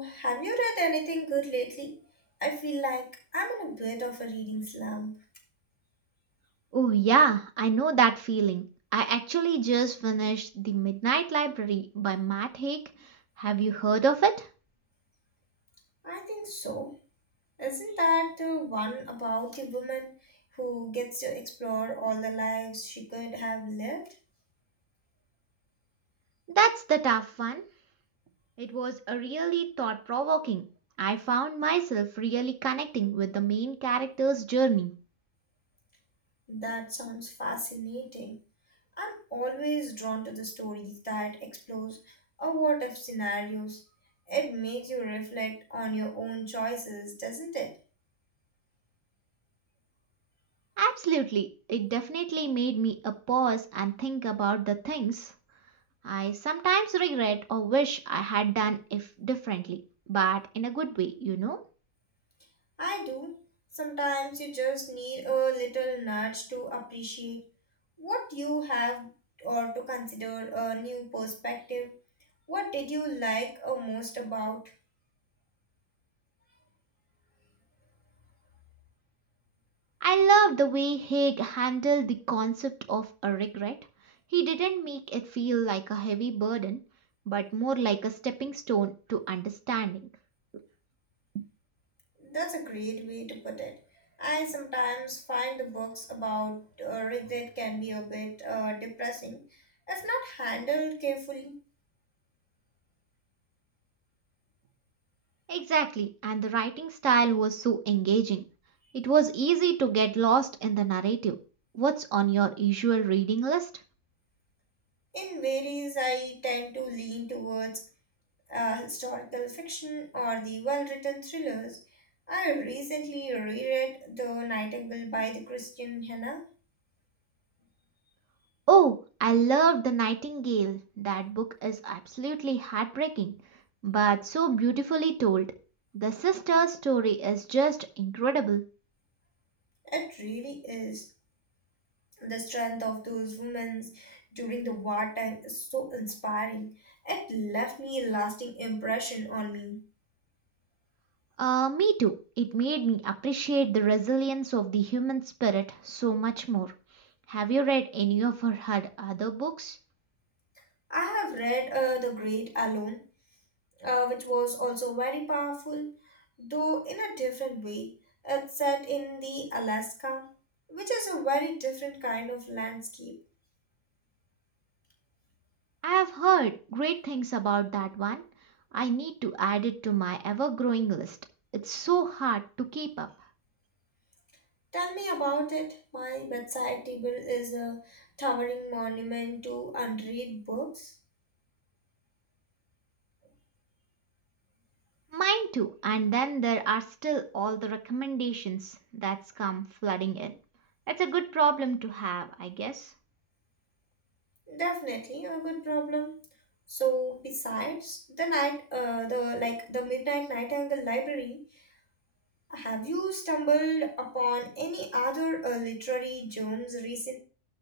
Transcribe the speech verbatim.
Have you read anything good lately? I feel like I'm in a bit of a reading slump. Oh, yeah, I know that feeling. I actually just finished The Midnight Library by Matt Haig. Have you heard of it? I think so. Isn't that the one about the woman who gets to explore all the lives she could have lived? That's the tough one. It was a really thought provoking. I found myself really connecting with the main character's journey. That sounds fascinating. I'm always drawn to the stories that explore a what if scenarios. It makes you reflect on your own choices, doesn't it? Absolutely, it definitely made me a pause and think about the things I sometimes regret or wish I had done if differently, but in a good way, you know? I do. Sometimes you just need a little nudge to appreciate what you have or to consider a new perspective. What did you like uh, most about? I love the way Haig handled the concept of a regret. He didn't make it feel like a heavy burden, but more like a stepping stone to understanding. That's a great way to put it. I sometimes find the books about uh, regret can be a bit uh, depressing if not handled carefully. Exactly, and the writing style was so engaging. It was easy to get lost in the narrative. What's on your usual reading list? In varies, I tend to lean towards uh, historical fiction or the well written thrillers. I recently reread The Nightingale by the Christian Hannah. Oh, I love The Nightingale. That book is absolutely heartbreaking, but so beautifully told. The sister's story is just incredible. It really is. The strength of those women during the wartime is so inspiring. It left me a lasting impression on me. Uh, me too. It made me appreciate the resilience of the human spirit so much more. Have you read any of her had other books? I have read uh, The Great Alone, uh, which was also very powerful, though in a different way. It's set in the Alaska, which is a very different kind of landscape. I have heard great things about that one. I need to add it to my ever growing list. It's so hard to keep up. Tell me about it. My bedside table is a towering monument to unread books. Mine too, and then there are still all the recommendations that's come flooding in. It's a good problem to have, I guess. Definitely a good problem. So besides the night, uh, the like the Midnight Nightingale Library, have you stumbled upon any other uh, literary gems recent?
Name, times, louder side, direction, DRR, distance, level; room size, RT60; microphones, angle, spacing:
voice 1, 0.0-1.9 2.4-5.1 16.0-16.9 17.6-20.1 20.6-24.0 36.5-38.3 39.0-42.0 42.4-43.8 44.3-47.7 62.8-63.3 63.7-67.4 68.0-69.1 69.4-71.9 72.5-74.6 92.2-93.7 94.2-99.4 99.9-101.6 115.1-117.8 118.5-121.8 122.3-126.4 139.8-141.0 142.2-149.8 160.9-163.0 163.8-165.9 166.4-167.9 168.2-170.3 170.7-173.1 184.7-190.9 204.5-206.1 206.7-211.4 212.5-217.2, right 2 dB, 25° left, 0 dB, 4.7 m, -32 dB
voice 2, 6.7-8.6 8.9-12.8 13.4-14.5 26.5-27.6 28.6-30.6 31.0-34.9 50.8-55.3 56.0-59.8 60.1-61.6 80.0-83.8 84.3-86.8 87.3-90.0 105.5-108.4 108.9-111.3 111.7-113.7 128.7-133.3 133.8-135.5 135.9-138.6 151.4-156.7 157.3-159.8 175.8-178.2 178.7-181.2 181.6-183.1 195.1-200.3 200.9-202.9, right 7 dB, 85° right, 10 dB, 1.4 m, -27 dB
11.5 x 4.2 x 6.8 m, 0.34 s
omnidirectional pair, 1.3 m